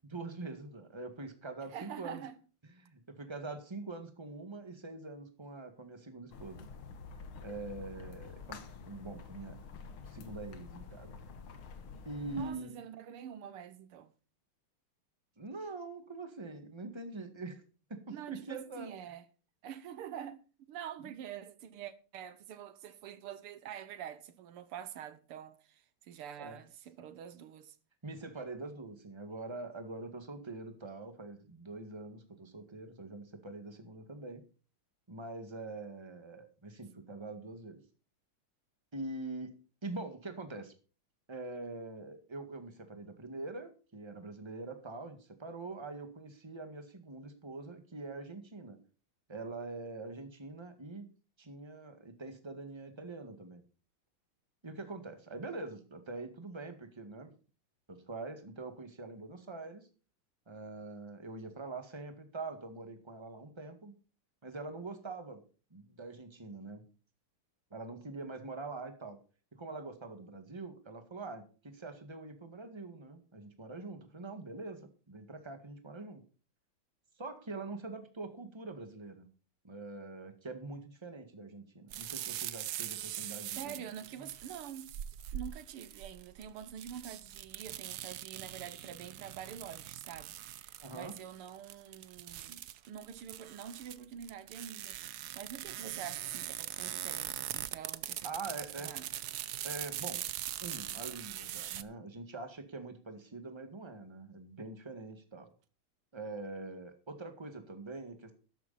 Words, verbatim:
Duas vezes. Eu fui casado cinco anos. Eu fui casado cinco anos com uma e seis anos com a, com a minha segunda esposa. É, com, bom, com minha segunda ex, no caso. E... Nossa, você não tá com nenhuma mais, então. Não, como assim? Não entendi. Não, tipo assim, é... Não, porque assim, é, é, você falou que você foi duas vezes. Ah, é verdade, você falou no passado, então você já se separou das duas. Me separei das duas, sim. Agora, agora eu tô solteiro e tal. Faz dois anos que eu tô solteiro, então eu já me separei da segunda também. Mas, é... Mas sim, fui casado duas vezes. E, e bom, o que acontece? É... Eu, eu me separei da primeira, que era brasileira e tal, a gente separou. Aí eu conheci a minha segunda esposa, que é argentina. Ela é argentina e, tinha, e tem cidadania italiana também. E o que acontece? Aí beleza, até aí tudo bem, porque, né? Faz. Então eu conheci ela em Buenos Aires, uh, eu ia para lá sempre e tal, então eu morei com ela lá um tempo, mas ela não gostava da Argentina, né? Ela não queria mais morar lá e tal. E como ela gostava do Brasil, ela falou, ah, o que, que você acha de eu ir pro Brasil, né? A gente mora junto. Eu falei, não, beleza, vem para cá que a gente mora junto. Só que ela não se adaptou à cultura brasileira, uh, que é muito diferente da Argentina. Não sei se você já teve a oportunidade de... Sério? No que você... Não. Nunca tive ainda. Eu tenho bastante vontade de ir. Eu tenho vontade de ir, na verdade, para bem para Bariloche, sabe? Uhum. Mas eu não... Nunca tive... Não tive oportunidade ainda. Mas o que você acha assim, que é tão diferente assim, para um pessoal? Ah, é, é, é... Bom, um, a língua, né? A gente acha que é muito parecida, mas não é, né? É bem diferente e tal. É, outra coisa também é que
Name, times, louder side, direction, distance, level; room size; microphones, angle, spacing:
voice 1, 0.1-2.2 2.8-6.7 7.4-9.6 10.0-11.1 12.0-12.8 15.4-17.6 17.9-18.9 26.4-26.6 28.0-34.4 35.1-37.8 38.9-39.5 39.8-40.7 41.3-48.8 49.3-51.1 51.4-53.6 54.6-57.3 57.9-59.9 60.5-63.9 64.4-65.4 65.7-66.8 67.7-69.2 69.5-74.8 75.1-76.2 77.2-79.3 79.6-83.9 84.1-84.3 90.8-91.2 98.2-99.0 99.6-100.2 100.6-105.5 106.1-108.3, right 3 dB, 15° right, 1.7 m, -44 dB
voice 2, 1.7-2.4 12.3-14.1 18.1-19.3 19.6-27.8 83.6-84.9 85.3-98.3 98.8-99.1, right 9 dB, 85° right, 1.9 m, -46 dB
sound 1, 6.3-12.5, left 5 dB, 70° left, 2.2 m, -48 dB
sound 2, 81.9-101.8, right 12 dB, 70° right, 0.9 m, -42 dB
13.0 x 11.0 x 4.2 m
omnidirectional pair, 2.4 m